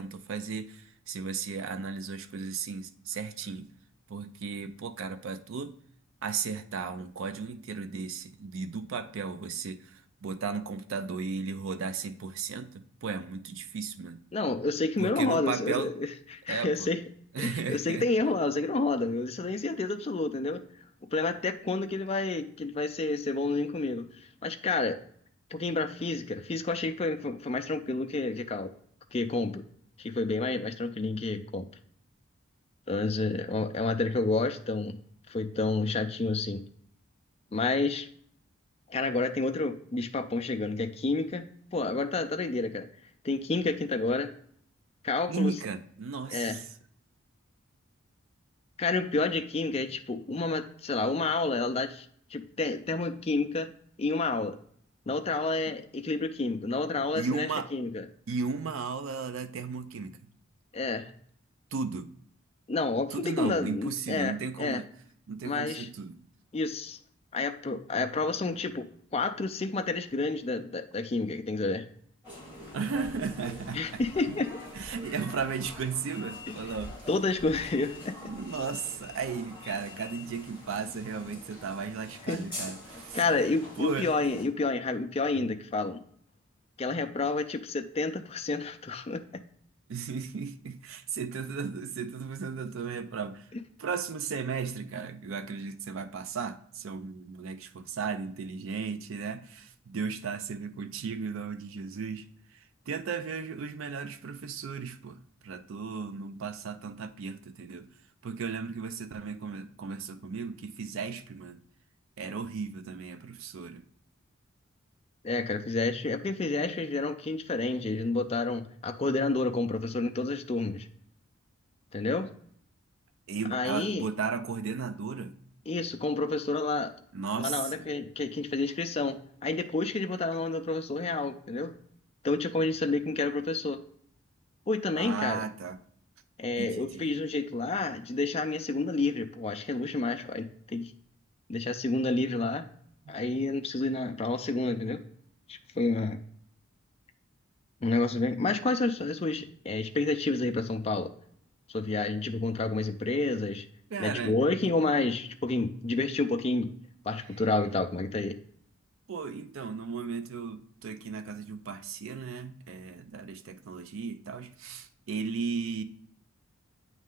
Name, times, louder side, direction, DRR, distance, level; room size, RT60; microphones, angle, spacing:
voice 1, 0.0-3.7 4.1-5.7 6.2-14.2 15.0-15.9 16.5-16.9 17.3-18.1 45.3-46.7 57.1-57.7 58.3-60.2 61.7-62.1 63.1-64.8 65.3-66.2 72.7-74.0 74.3-74.4 74.7-77.0 78.2-83.5 83.8-84.1 85.4-85.5 89.9-93.5 93.8-102.3 102.5-107.9 108.2-111.6 112.2-113.8 123.3-125.3 127.1-127.9 135.0-135.8 136.6-137.2 143.1-143.2 153.9-154.3 154.6-154.7 159.1-165.8, right 5 dB, 70° right, 10 dB, 0.4 m, -35 dB
voice 2, 14.3-17.0 17.4-20.6 21.1-24.0 24.4-25.0 25.5-28.7 29.1-29.6 30.0-31.6 32.9-35.0 35.3-36.6 37.5-38.1 38.9-42.9 43.2-44.3 45.0-45.5 46.3-46.6 48.8-52.1 52.3-53.7 54.0-54.5 55.1-58.1 60.7-61.1 62.7-64.8 65.4-65.9 66.5-67.0 67.3-68.9 69.1-71.9 73.7-74.6 77.1-78.3 82.3-82.5 83.1-86.0 86.8-89.4 115.2-120.9 121.9-122.3 123.5-124.1 125.7-126.9 127.4-131.7 132.2-133.8 134.7-135.4 136.4-140.9 141.5-142.7 143.1-145.0 145.5-146.2 147.8-151.1 151.7-153.6 154.0-156.7 157.1-158.4, left 3 dB, 30° left, 8 dB, 0.4 m, -29 dB
sound 1, 72.2-84.4, left 1 dB, 10° right, 1.6 m, -45 dB
8.2 x 3.2 x 3.7 m, 0.62 s
head